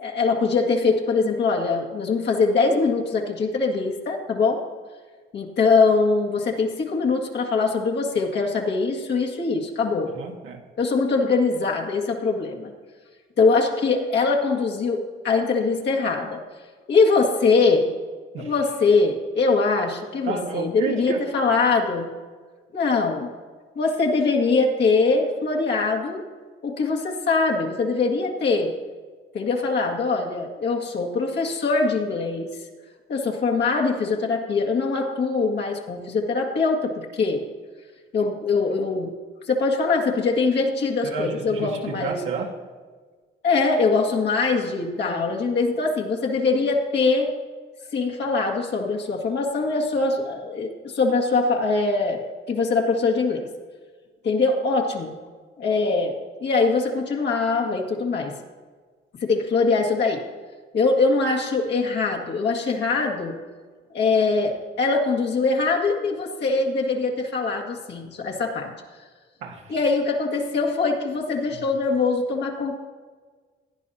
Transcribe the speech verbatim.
ela podia ter feito, por exemplo, olha, nós vamos fazer dez minutos aqui de entrevista, tá bom? Então, você tem cinco minutos para falar sobre você, eu quero saber isso, isso e isso, acabou. Uhum, é. Eu sou muito organizada, esse é o problema. Então, eu acho que ela conduziu a entrevista errada. E você, você, eu acho que você ah, deveria ter falado, não, você deveria ter floreado o que você sabe, você deveria ter, entendeu? Falado, olha, eu sou professor de inglês, eu sou formada em fisioterapia, eu não atuo mais como fisioterapeuta, porque eu, eu, eu, você pode falar, você podia ter invertido as será coisas, eu gosto mais... Será? É, eu gosto mais de dar aula de inglês, então assim, você deveria ter, sim, falado sobre a sua formação e a sua, sobre a sua, é, que você era professor de inglês, entendeu? Ótimo, é, e aí você continuava e tudo mais, você tem que florear isso daí. Eu, eu não acho errado, eu acho errado, é, ela conduziu errado e você deveria ter falado, sim, essa parte. E aí o que aconteceu foi que você deixou o nervoso tomar conta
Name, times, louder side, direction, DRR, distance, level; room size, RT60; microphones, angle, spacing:
voice 1, 0.0-4.6 5.3-10.1 10.8-12.7 13.4-16.4 16.9-17.9 18.4-22.1 22.7-23.3 23.8-26.2 26.6-28.7 29.3-32.5 33.1-37.5 38.1-39.1 39.5-42.2 43.4-47.3 47.9-53.5 54.2-55.1 55.6-58.3 59.2-60.2 60.7-63.4 63.9-68.7 69.7-72.7, left 4 dB, 60° left, -1 dB, 2.0 m, -22 dB
voice 2, 10.1-10.6 18.3-18.5 20.3-21.2 41.0-42.5 69.4-69.6, right 6 dB, 90° right, 0 dB, 1.9 m, -30 dB
17.5 x 10.5 x 2.8 m, 1.5 s
cardioid pair, 90°, 20 cm